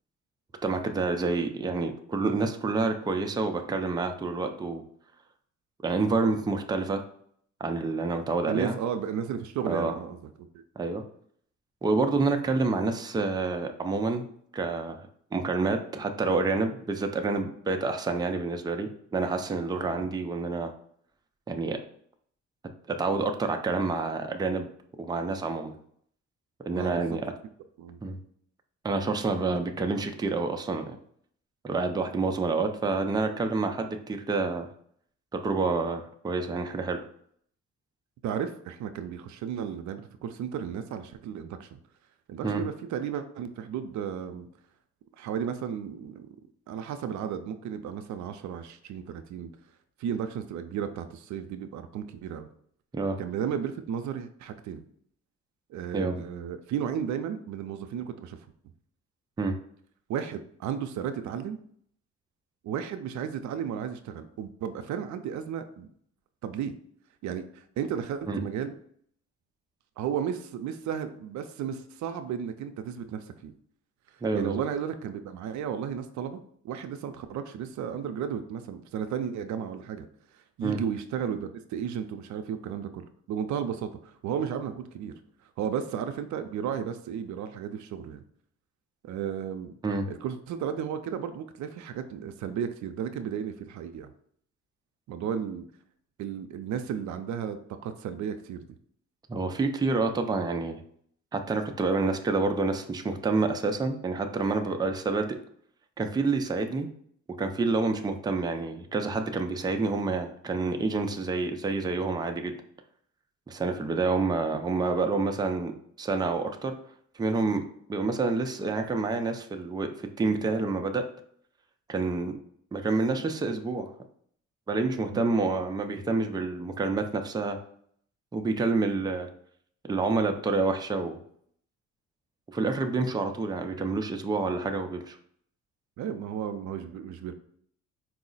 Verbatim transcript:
مجتمع كده زي يعني كل الناس كلها كويسة وبتكلم معاها طول الوقت و... يعني environment مختلفة عن اللي أنا متعود الناس عليها. اه بقى الناس اللي في الشغل يعني اه اه قصدك اوكي. أيوه. وبرضه إن أنا أتكلم مع الناس آه، عموما كمكالمات، حتى لو أرانب، بالذات أرانب بقت أحسن يعني بالنسبة لي، إن أنا أحسن اللغة عندي وإن أنا يعني أت- أتعود أكتر على الكلام مع أرانب ومع الناس عموما. إن اه أنا بالظبط يعني اكيد طبعاً. أنا شخص ما ب- بتكلمش كتير أوي أصلا، ببقى قاعد لوحدي معظم الأوقات، فإن أنا أتكلم مع حد كتير ده تجربة كويسة يعني، حاجة حلوة. انت عارف احنا كان بيخش لنا ال- دايما في كول سنتر الناس على شكل اندكشن. اندكشن مم. بيبقى فيه تقريبا في حدود آم، حوالي مثلا على حسب العدد ممكن يبقى مثلا عشرة عشرين تلاتين. في اندكشنز تبقى كبيره بتاعت الصيف دي بيبقى ارقام كبيره قوي. اه. كان دايما بيلفت نظري حاجتين. ايوه. آه، في نوعين دايما من الموظفين اللي كنت بشوفهم. مم. واحد عنده استعداد يتعلم، وواحد مش عايز يتعلم ولا عايز يشتغل، وببقى فعلا عندي ازمه. طب ليه؟ يعني انت دخلت مم. مجال هو مش مش سهل بس مش صعب انك انت تثبت نفسك فيه. ايوه يعني والله انا بالظبط. عايز اقول لك كان بيبقى معايا والله ناس طلبه، واحد لسه ما اتخرجش لسه اندر جرادويت مثلا في سنه تانية جامعه ولا حاجه، يجي مم. ويشتغل ويبقى بيست ايجنت ومش عارف ايه والكلام ده كله بمنتهى البساطه، وهو مش عامل مجهود كبير. هو بس عارف انت بيراعي بس ايه، بيراعي الحاجات دي في الشغل يعني. آم، مم. الكورس سنتر عندي هو كده برضه ممكن تلاقي فيه حاجات سلبيه كتير، ده اللي كان بيضايقني فيه الحقيقه يعني. موضوع ال... ال... الناس اللي عندها طاقات سلبيه كتير دي. هو في كتير اه طبعا يعني. حتى انا كنت بقابل ناس كده برضه، ناس مش مهتمة اساسا يعني، حتى لما انا ببقى لسه بادئ كان في اللي يساعدني وكان في اللي هو مش مهتم يعني. كذا حد كان بيساعدني، هم كان ايجنتس زي زي زيهم عادي جدا. بس انا في البداية هم هم بقى لهم مثلا سنة او اكتر. في منهم بيبقى مثلا لسه يعني، كان معايا ناس في الو... في التيم بتاعي لما بدأت، كان ما كملناش لسه اسبوع، بلاقيه مش مهتم وما بيهتمش بالمكالمات نفسها، وبيكلم ال- العملاء بطريقة وحشة و... وفي الآخر بيمشوا على طول يعني، ما بيكملوش أسبوع ولا حاجة وبيمشوا. لا ما هو ما هو مش مش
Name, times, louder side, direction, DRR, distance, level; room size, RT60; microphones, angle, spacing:
voice 1, 0.6-4.8 5.8-7.0 7.6-8.8 9.7-9.9 10.8-11.0 11.8-14.2 14.5-20.7 21.5-21.8 22.9-24.7 25.0-25.7 26.6-27.3 28.0-28.2 28.8-31.0 31.6-34.7 35.3-37.0 42.4-42.6 52.9-53.2 55.9-56.2 59.4-59.5 68.3-68.4 74.2-74.6 80.6-80.8 89.8-90.1 99.3-100.8 101.3-105.4 106.0-106.9 107.4-112.5 113.5-115.7 116.0-116.7 117.1-117.6 117.9-121.0 121.9-122.3 122.7-123.9 124.7-127.6 128.3-129.3 129.9-131.2 132.5-135.2, right 3 dB, 15° right, 5 dB, 0.4 m, -28 dB
voice 2, 8.5-10.2 19.8-20.1 26.7-27.2 27.8-28.0 29.5-29.7 38.2-41.7 42.3-44.5 45.2-46.3 46.7-49.5 50.0-52.5 53.2-54.8 55.7-58.4 60.1-61.6 62.6-65.9 66.4-66.7 67.2-68.7 70.0-73.5 74.3-76.4 76.6-80.1 80.6-85.1 85.6-88.2 89.0-89.7 90.1-94.1 95.1-95.6 96.2-98.7 125.1-125.3 136.0-137.3, right 8 dB, 70° right, 8 dB, 0.5 m, -34 dB
4.6 x 2.0 x 3.9 m, 0.63 s
cardioid pair, 90°, 30 cm